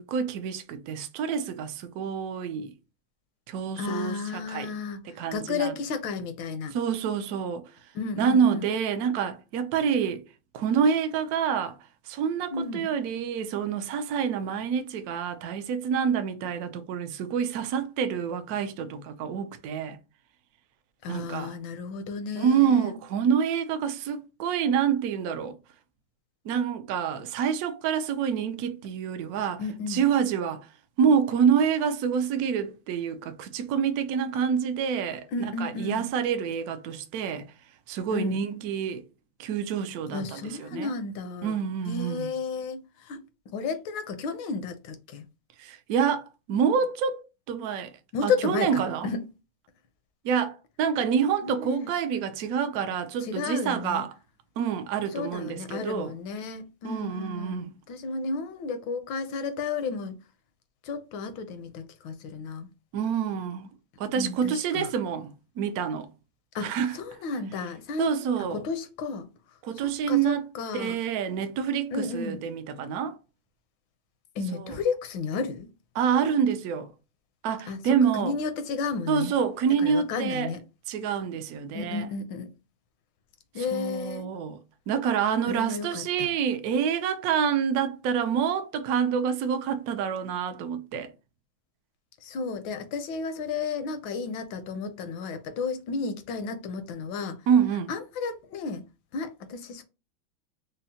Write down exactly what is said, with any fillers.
ごい厳しくて、ストレスがすごい競争社会ってああ、感じなん。学歴社会みたいな。そうそうそう。うんうなのんで、なんかやっぱりこの映画がそんなうん。ことようん。り、その些細な毎日が大切なんだみたいなところにすごい刺さってる若い人とかが多くて、なんああ、か、なるほどうん、ね。この映画がすっごい、なんて言うんだろう。なんか最初からすごい人気っていうよりは、うんうじん。わじわ、もうこの映画すごすぎるっていうか、口コミ的な感じで、うんうんなんか癒される映画として、すうん。うん。ごい人気急上昇だあ、ったんですよそうなね。んだ。うんうんへうん。え。これってなんか去年だったっけ？いや、もうちょっと前、あ、もうちょっと去前か。年かな。いや、なんか日本と公ね、開日が違うから、ちょっ違と時うよね。差が、うん、あるとそうだよね。思うんですけあるもんど、ね。うんうんうんうん。うん。私も日本で公開されたよりもちょっと後で見た気がするな。うん。私うん、今年です確か。もん、見たの。あ、そうなんだ。最、そうあ、今そう。年か。今そっ年になっかそっか。て、ネットフリックうんうん。スで見たかな。え、ネットフリッそう。クスにある？あ、あるんですよ。あ、あ、そっか。国にでも、よって違うもんね。そうそう、だからわ国によってかんないね。違うんですようんうんね。うんうん。へえ、そう。だからあのこれはラストシーよかった。ン、映画館だったらもっと感動がすごかっただろうなと思って。そうで、私がそれなんかいいなだと思ったのは、やっぱどうし見に行きたいなと思ったのは、うんうん。あんまりね、ま、私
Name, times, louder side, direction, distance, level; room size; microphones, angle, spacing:
voice 1, 0.0-2.7 3.5-4.7 5.0-5.7 6.7-7.6 8.2-10.2 10.5-11.7 12.1-20.0 21.1-21.5 22.3-25.6 26.4-29.6 29.9-30.7 31.0-37.5 37.9-39.0 39.4-40.9 41.4-42.3 45.6-47.2 47.5-47.9 48.2-49.1 50.2-54.1 54.6-56.1 56.8-57.7 62.9-63.7 64.0-65.3 65.6-66.1 66.6-66.9 68.0-68.6 69.6-70.4 70.7-73.2 74.5-74.8 75.9-76.9 77.4-78.3 79.1-80.5 80.9-82.1 83.6-84.6 84.9-91.1 97.5-97.9, right 7 dB, 70° right, 0.9 m, -27 dB
voice 2, 3.8-5.0 5.3-6.7 7.9-8.6 12.5-12.9 21.0-23.0 29.6-30.1 35.3-36.0 38.1-38.4 40.1-41.6 41.8-43.2 43.5-45.2 48.1-49.2 51.4-51.9 53.2-54.0 55.1-60.2 60.8-62.7 64.1-64.9 66.5-68.1 68.5-69.3 69.8-70.9 71.9-72.4 74.4-75.7 77.7-79.3 79.8-80.6 81.7-82.5 83.5-84.3 85.5-86.3 92.2-97.4 97.9-98.8 99.1-99.8, left 4 dB, 75° left, 1.4 m, -33 dB
5.4 x 2.1 x 2.7 m
omnidirectional pair, 2.1 m